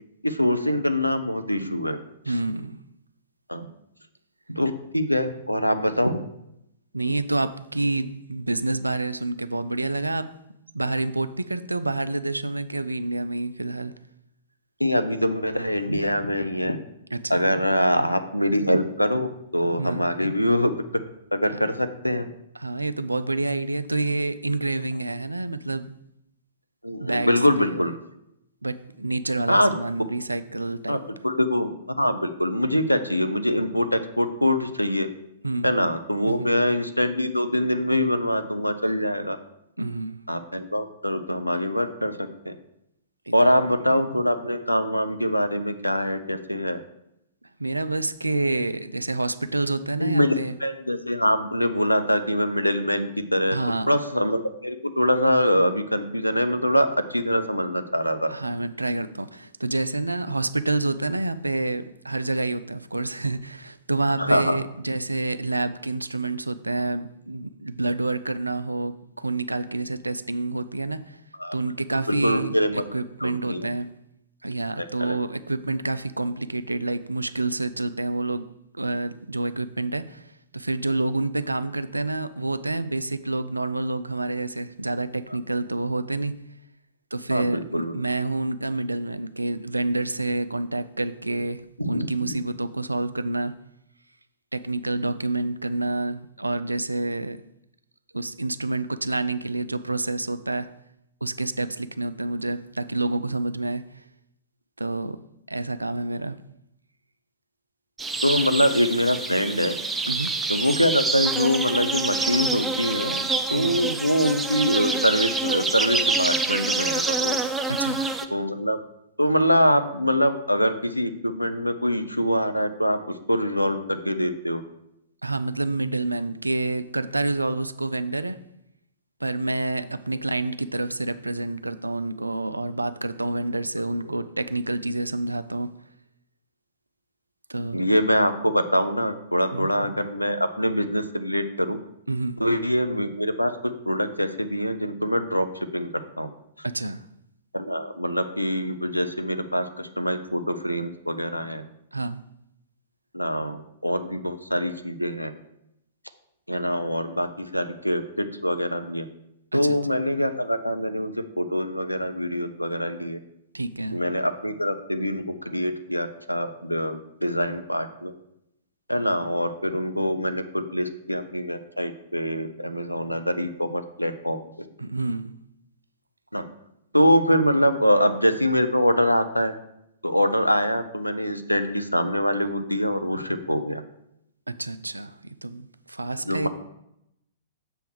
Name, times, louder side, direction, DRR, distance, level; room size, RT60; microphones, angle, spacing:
voice 1, 0.2-2.0 2.3-2.4 3.5-3.7 4.6-6.2 14.8-16.8 17.3-20.7 21.3-22.3 26.8-27.9 29.5-29.7 30.9-35.1 35.6-39.4 40.3-42.5 43.3-46.8 50.0-50.3 50.6-53.6 53.9-58.3 64.2-64.6 71.4-71.6 72.1-72.8 73.2-73.7 74.8-75.2 87.3-87.9 91.8-92.3 108.2-109.8 110.5-113.2 113.5-117.4 118.3-118.8 119.2-124.6 134.0-134.1 137.7-141.8 142.4-143.5 143.9-145.5 145.7-145.9 146.2-146.3 147.5-151.6 153.1-155.3 156.5-159.1 159.5-163.2 163.9-168.1 168.9-174.7 176.3-176.4 176.9-179.5 180.0-183.8 186.3-186.5, equal, 90° left, 10 dB, 0.5 m, -24 dB
voice 2, 2.3-2.8 6.9-10.3 10.7-13.9 17.1-17.4 19.8-20.1 22.6-25.9 27.0-27.3 27.6-27.9 28.6-31.0 35.4-35.7 36.3-36.6 39.8-40.2 43.3-43.4 47.6-50.5 53.5-54.0 58.3-71.2 71.5-73.9 74.4-78.5 78.7-80.3 80.5-86.3 87.1-91.6 91.9-93.5 94.5-97.4 98.1-100.7 101.2-103.8 104.8-105.2 105.5-106.4 110.1-110.3 113.5-113.8 117.7-118.0 125.2-128.4 129.2-135.7 137.5-137.9 139.5-139.7 142.1-142.4 146.6-147.0 151.9-152.2 159.5-159.8 163.5-164.0 174.8-175.3 184.6-186.5, right 2 dB, 85° right, 12 dB, 0.4 m, -28 dB
sound 1, 108.0-118.3, right 3 dB, 10° right, 0.4 m, -26 dB
6.9 x 3.4 x 6.2 m, 0.80 s
figure-of-eight pair, 110°, 0 cm